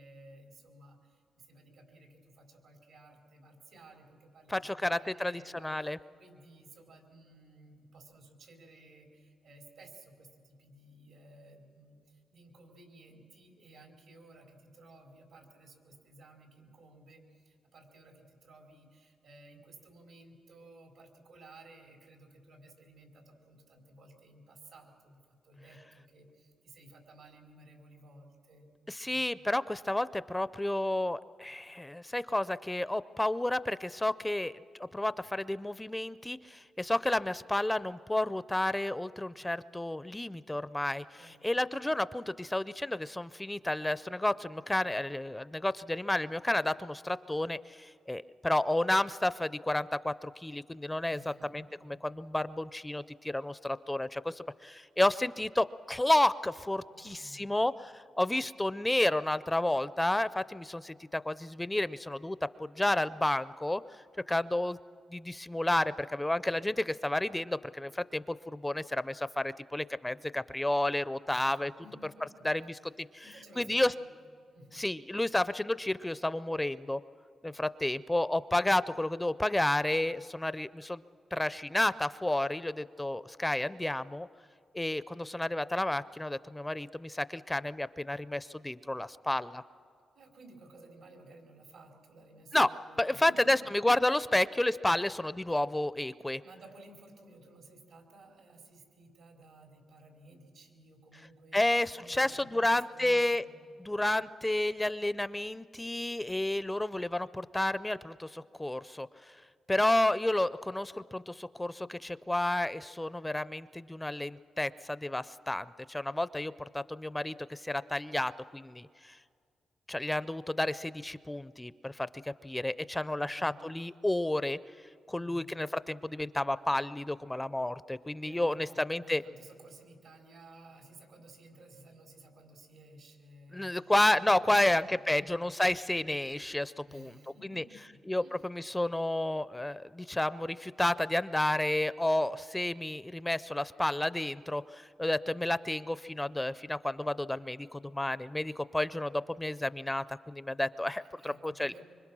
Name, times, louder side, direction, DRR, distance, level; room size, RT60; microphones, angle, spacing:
voice 1, 0.0-28.7 29.0-29.2 41.1-41.4 51.0-52.0 56.9-57.5 71.3-72.5 73.2-74.1 74.5-74.8 90.1-93.7 94.3-94.4 94.9-95.1 96.4-101.6 102.0-103.5 104.1-104.3 123.1-123.6 125.1-125.5 128.2-135.3 136.9-138.5 151.0-151.8, right 2 dB, 85° right, 1 dB, 4.3 m, -55 dB
voice 2, 4.5-6.0 28.9-34.5 34.8-41.0 41.4-51.2 51.5-51.6 52.0-62.4 62.8-63.8 64.3-64.8 65.1-71.7 72.4-72.6 73.0-73.2 73.6-73.9 74.8-77.0 77.4-81.0 81.3-84.3 84.7-89.6 92.5-92.7 93.0-96.4 101.5-103.4 103.8-109.1 109.7-119.2 119.9-124.6 125.1-129.2 133.5-137.1 137.4-137.6 138.1-151.7, left 1 dB, 15° left, 15 dB, 0.5 m, -31 dB
25.0 x 24.5 x 6.2 m, 2.2 s
cardioid pair, 70°, 0 cm